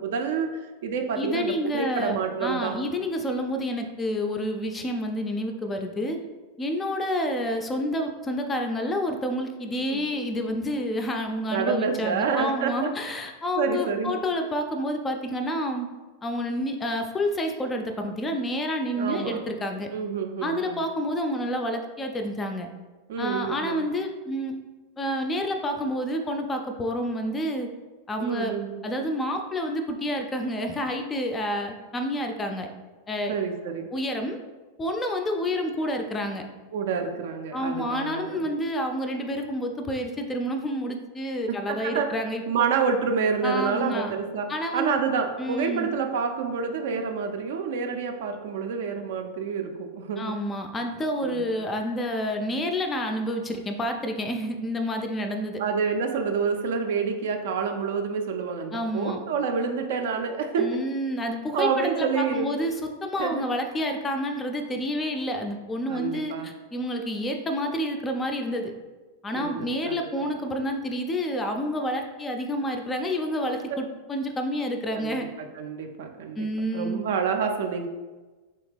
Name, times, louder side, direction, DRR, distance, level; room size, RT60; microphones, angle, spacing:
voice 1, 0.0-2.8 9.9-10.0 11.5-12.9 13.6-14.2 18.9-19.4 19.9-20.8 23.1-23.8 28.2-28.8 33.3-33.9 36.7-38.4 41.7-42.1 42.5-50.3 51.2-51.5 55.6-60.7 61.5-62.6 63.2-63.4 65.9-66.5 69.3-70.2 74.9-75.2 75.6-76.5 76.7-77.9, right 5 dB, 55° right, 5 dB, 0.4 m, -28 dB
voice 2, 1.2-6.2 6.6-15.9 16.2-19.9 20.4-22.7 23.2-24.6 25.0-27.7 28.1-28.5 28.8-32.7 33.1-33.3 33.9-34.4 34.8-36.4 37.5-42.4 43.4-44.1 44.5-45.0 45.4-45.9 50.2-55.6 58.7-59.2 60.6-68.7 69.2-75.3 76.4-77.0, equal, 15° left, 4 dB, 0.3 m, -29 dB
3.4 x 2.8 x 3.2 m, 1.3 s
figure-of-eight pair, 90°, 0 cm